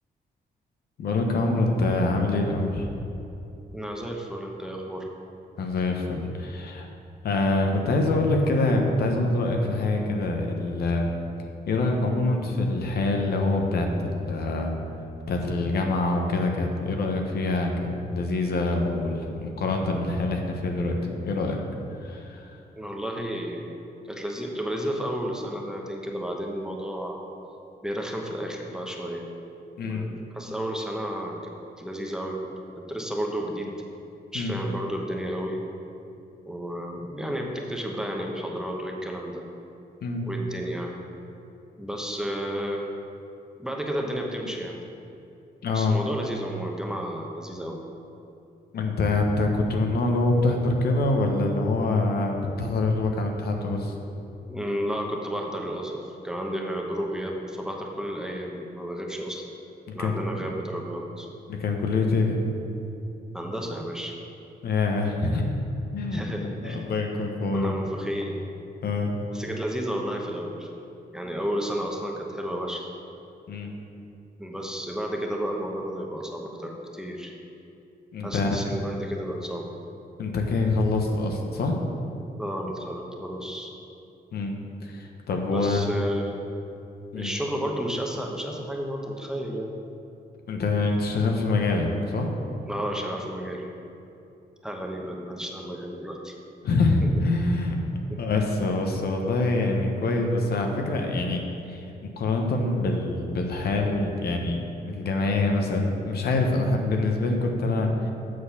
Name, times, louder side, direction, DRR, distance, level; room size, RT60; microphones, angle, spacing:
voice 1, 1.0-2.9 5.6-6.9 7.2-11.1 11.7-14.7 15.3-21.0 21.3-21.6 22.0-22.6 29.8-30.1 34.3-34.5 40.0-40.2 45.6-46.0 48.7-53.9 59.9-60.1 61.5-62.4 64.6-65.5 65.9-66.2 66.6-67.7 68.8-69.1 73.5-73.7 78.1-78.6 80.2-81.7 84.3-84.5 84.8-85.9 87.1-87.3 90.5-92.3 96.6-97.8 98.2-104.6 104.8-108.1, left 2 dB, 75° left, 2 dB, 1.0 m, -25 dB
voice 2, 3.7-5.1 22.8-23.8 24.1-27.2 27.8-29.2 29.8-32.6 32.9-33.7 34.3-35.6 36.5-39.4 40.2-41.0 41.8-42.8 43.6-44.8 45.7-47.8 54.5-56.0 56.2-59.4 59.9-61.3 63.3-64.2 66.1-66.9 67.5-68.4 69.3-70.7 71.1-72.9 74.4-77.3 78.2-79.7 82.4-83.7 85.3-86.5 87.1-89.7 92.7-93.7 94.6-96.3 98.1-98.2, equal, 5° right, 0 dB, 0.9 m, -32 dB
7.7 x 4.3 x 7.0 m, 2.7 s
cardioid pair, 110°, 17 cm